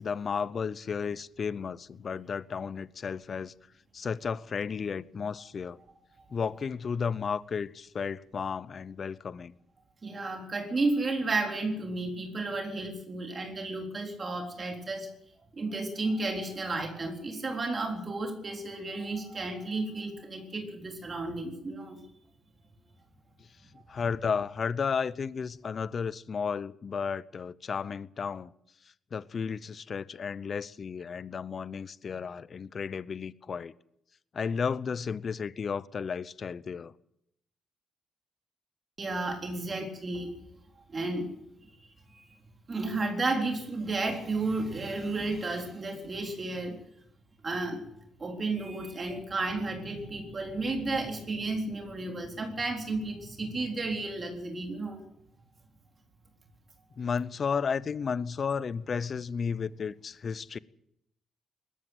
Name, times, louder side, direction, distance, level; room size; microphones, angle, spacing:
voice 1, 0.0-3.5 3.9-5.8 6.3-9.5 23.9-28.5 29.1-33.7 34.3-36.9 57.0-60.6, left 6 dB, 45° left, 0.7 m, -33 dB
voice 2, 10.0-15.1 15.5-22.0 23.8-23.9 39.0-40.3 40.9-41.3 41.6-42.3 42.7-46.8 47.4-47.8 48.2-55.0, right 2 dB, 35° right, 3.8 m, -33 dB
20.0 x 14.0 x 9.3 m
cardioid pair, 90°, 0 cm